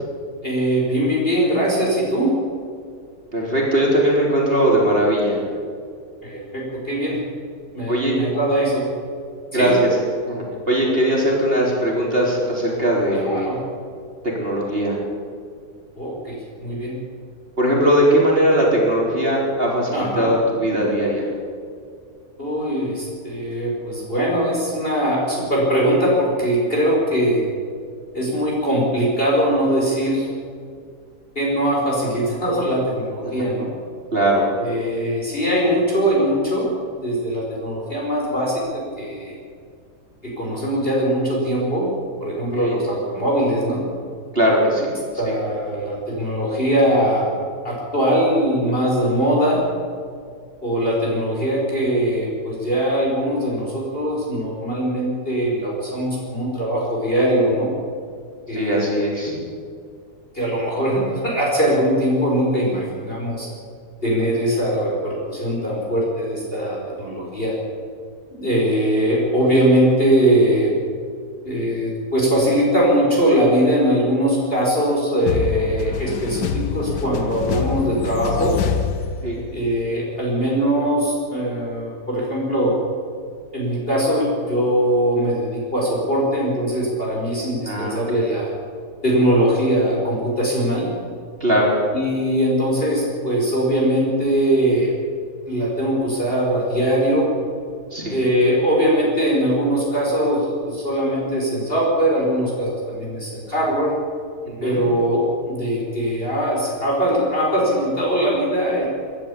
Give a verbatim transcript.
Eh, bien, bien, bien, gracias. ¿Y tú? Perfecto, yo también me encuentro de maravilla. Perfecto, qué bien. Me, me Oye, agrada eso. ¿Sí? gracias. Oye, quería hacerte unas preguntas acerca de Ajá. tecnología. Ok, muy bien. Por ejemplo, ¿de qué manera la tecnología ha Ajá. facilitado tu vida diaria? Uy, este, pues bueno, es una súper pregunta porque creo que es muy complicado no decir que no ha facilitado la tecnología, ¿no? Claro, Eh, sí, hay mucho, hay mucho, desde la tecnología más básica que que conocemos ya de mucho tiempo, por ejemplo, okey. los automóviles, ¿no? Claro que sí, sí, Hasta la tecnología actual más de moda, o la tecnología que, pues, ya algunos de nosotros normalmente la usamos como un trabajo diario, ¿no? sí, así es. Que que a lo mejor hace algún tiempo nunca imaginamos tener esa repercusión tan fuerte de esta tecnología. Eh, obviamente, eh, pues facilita mucho la vida en algunos casos eh, específicos cuando hablamos de trabajo. Sí, Eh, al menos, eh, por ejemplo, en mi caso, yo me dedico a soporte, entonces para mí es ah, indispensable okey. la tecnología computacional Claro, y entonces, pues obviamente la tengo que usar a diario. sí, Eh, obviamente, en algunos casos solamente es en software, algunos casos también es en hardware, ujú, pero de que ha ha fa ha facilitado la vida,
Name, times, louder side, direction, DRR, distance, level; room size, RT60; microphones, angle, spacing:
voice 1, 0.4-2.3 6.2-7.2 7.7-8.8 9.5-9.7 13.1-13.6 16.0-17.0 19.9-20.3 22.4-27.4 28.1-30.3 31.4-33.7 34.6-36.7 37.0-39.3 40.4-41.9 42.2-43.8 45.2-47.3 47.6-49.6 50.6-57.7 58.5-59.3 60.3-63.5 64.0-67.5 68.3-70.7 71.4-78.5 79.5-82.8 83.5-88.5 89.0-90.9 91.9-94.9 95.5-97.3 98.1-103.9 104.6-108.8, equal, 30° left, -4 dB, 5.4 m, -21 dB
voice 2, 3.3-5.4 7.9-8.1 9.5-9.9 10.3-13.5 14.2-15.0 17.6-21.3 33.2-33.4 34.1-34.5 42.6-42.8 44.3-44.9 45.3-45.4 58.5-59.3 79.2-79.4 87.7-88.2 91.4-91.7 97.9-98.2 104.5-104.8, equal, 30° right, -4 dB, 4.5 m, -19 dB
sound 1, 75.3-79.7, left 7 dB, 75° left, 1.5 m, -25 dB
25.0 x 12.5 x 8.5 m, 2.2 s
omnidirectional pair, 1.9 m